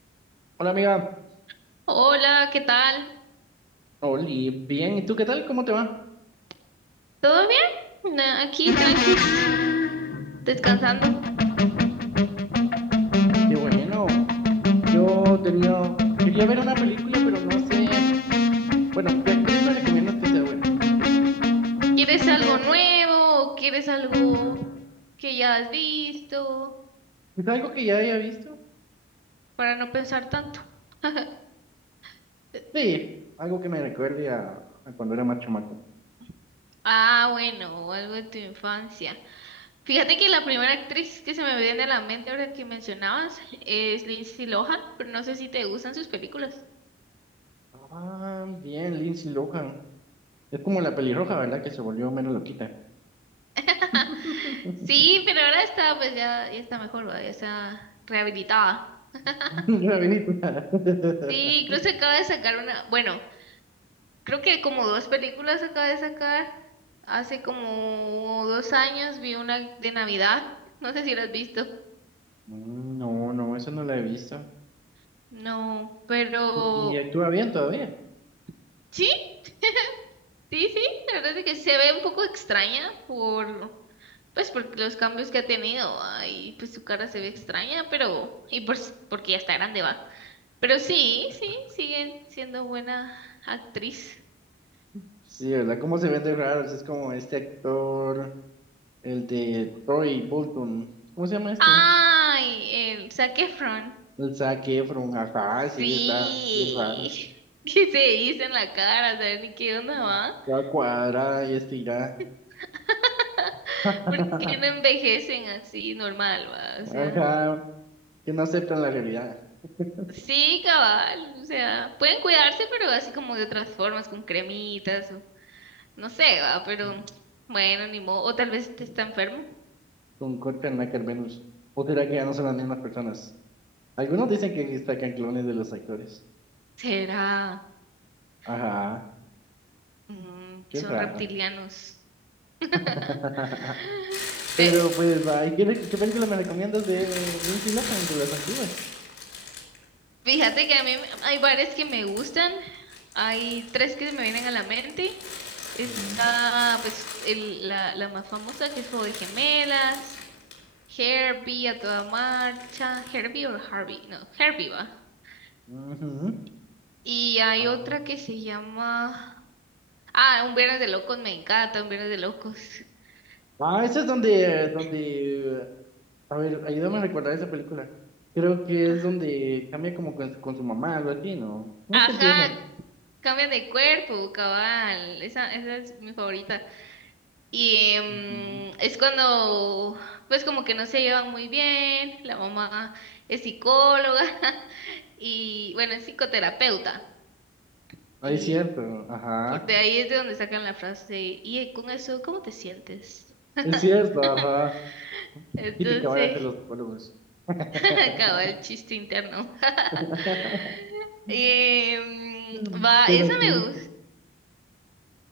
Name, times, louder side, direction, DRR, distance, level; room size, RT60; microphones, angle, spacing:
voice 1, 0.6-1.0 4.0-5.9 13.5-14.1 14.9-15.9 16.2-18.0 18.9-20.7 27.5-28.6 32.7-33.0 33.4-34.6 34.9-35.8 47.7-49.8 50.6-52.7 54.2-54.7 59.2-61.5 72.5-74.4 76.8-77.9 94.9-95.0 95.3-98.3 99.0-100.9 101.2-101.8 104.2-107.1 110.5-112.1 113.8-114.6 116.9-117.6 118.3-119.3 120.0-120.1 130.2-131.4 131.8-133.3 134.0-136.2 138.5-139.0 140.7-141.2 143.2-143.7 144.6-148.9 155.9-156.2 165.7-166.3 167.7-167.8 173.6-175.7 176.3-177.9 178.3-182.5 188.3-188.6 198.2-199.6 203.6-204.7 205.8-207.1 207.9-208.0 208.3-208.4 210.0-210.6 211.3-211.4 212.5-213.6, right 1 dB, 25° right, 9 dB, 1.0 m, -26 dB
voice 2, 1.9-3.1 7.2-7.7 8.0-9.4 10.5-11.2 22.0-24.6 25.2-26.7 29.6-30.6 31.0-31.3 32.0-32.1 32.5-32.6 36.8-46.5 53.7-58.8 59.3-59.5 61.3-63.2 64.3-66.5 67.1-70.5 70.8-71.7 75.3-76.9 78.9-79.2 79.6-80.0 80.5-83.7 84.4-90.3 90.6-94.1 101.6-103.9 105.8-107.3 107.6-110.3 112.6-114.2 114.5-117.2 120.3-125.2 125.6-125.7 126.0-127.1 127.5-129.4 136.8-137.6 140.1-141.9 142.6-143.2 143.5-144.8 147.0-147.1 150.2-152.8 153.1-155.5 155.8-160.1 160.9-164.9 165.3-165.4 167.1-169.3 170.1-172.8 181.9-182.5 183.2-187.0 187.5-197.0 198.2-198.5 199.5-203.2 203.6-203.9 205.0-205.3 205.6-206.4 207.7-213.7, right 5 dB, 70° right, 12 dB, 0.8 m, -25 dB
sound 1, 8.7-22.9 24.1-24.8, left 3 dB, 55° left, 0.6 m, -22 dB
Crumpling crinkling, 144.1-149.8 150.3-152.5 152.7-157.8 158.2-160.6 160.9-161.0 161.8-163.2, left 5 dB, 70° left, 4.9 m, -37 dB
16.5 x 7.7 x 8.3 m, 0.81 s
head